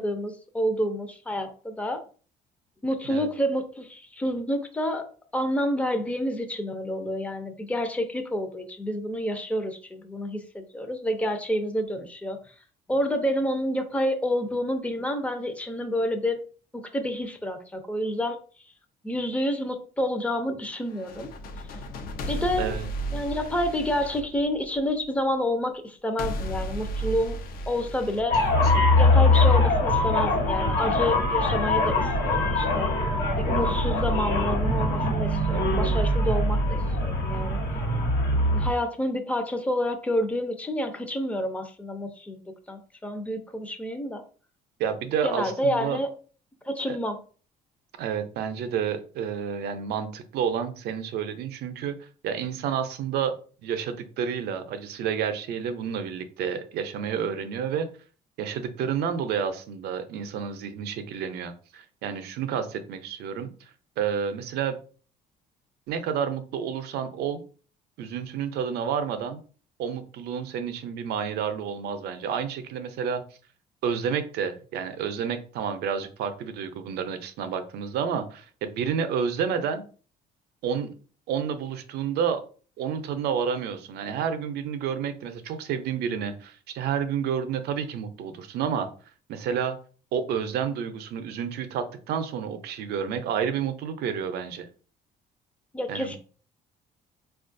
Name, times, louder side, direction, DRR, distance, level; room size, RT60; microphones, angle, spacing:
voice 1, 0.0-2.0 2.8-5.1 5.3-12.4 12.9-16.4 16.7-18.4 19.0-21.3 22.2-22.7 23.1-27.4 27.7-28.4 28.9-32.9 33.4-37.6 38.5-42.4 42.7-44.2 45.2-46.1 46.7-47.2 95.7-96.2, equal, 10° left, 6 dB, 0.5 m, -29 dB
sound 1, 20.9-25.0 26.2-29.0, right 1 dB, 60° left, 0.6 m, -34 dB
voice 2, 22.6-22.9 44.8-46.0 46.9-47.0 48.0-53.3 53.6-57.9 58.4-63.5 64.0-64.8 65.9-67.4 68.0-69.4 69.8-73.2 73.8-79.8 80.6-80.9 81.3-82.4 82.8-88.9 89.3-89.8 90.1-94.7 95.9-96.2, right 7 dB, 75° right, 8 dB, 0.5 m, -30 dB
sound 2, 28.3-38.7, left 2 dB, 75° left, 1.2 m, -22 dB
4.3 x 2.3 x 2.6 m, 0.40 s
cardioid pair, 110°, 17 cm